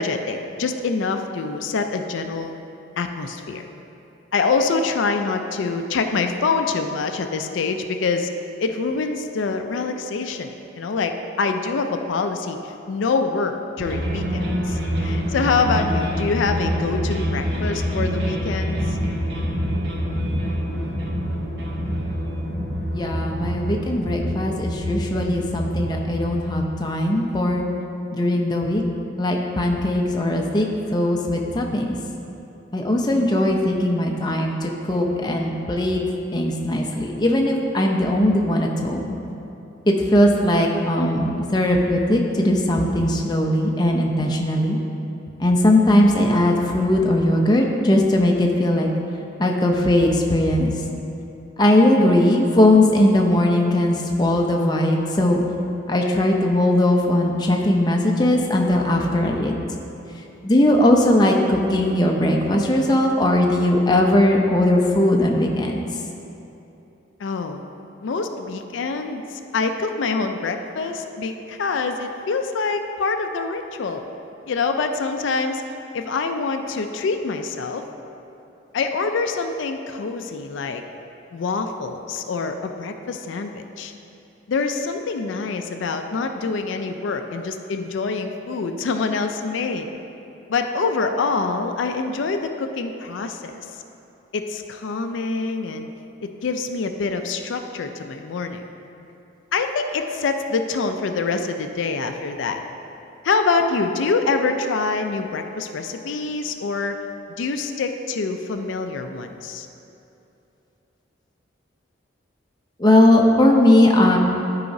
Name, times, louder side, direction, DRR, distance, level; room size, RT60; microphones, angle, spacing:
voice 1, 0.0-2.5 3.0-3.6 4.3-8.3 8.6-19.0 67.2-67.6 68.0-74.0 74.5-75.6 75.9-77.8 78.7-80.8 81.3-83.9 84.5-89.9 90.5-93.6 94.3-95.9 96.2-98.6 99.5-102.6 103.2-107.0 107.4-109.7, left 4 dB, 75° left, 6 dB, 0.4 m, -25 dB
sound 1, 13.8-26.2, equal, 60° right, 0.9 m, -26 dB
voice 2, 22.9-27.6 28.1-28.8 29.2-32.0 32.7-36.0 36.3-39.2 39.9-44.8 45.4-48.9 49.4-50.7 51.6-55.4 55.9-59.5 60.4-65.8 112.8-114.2, left 1 dB, 20° left, 0 dB, 0.5 m, -19 dB
12.5 x 4.8 x 2.7 m, 2.9 s
head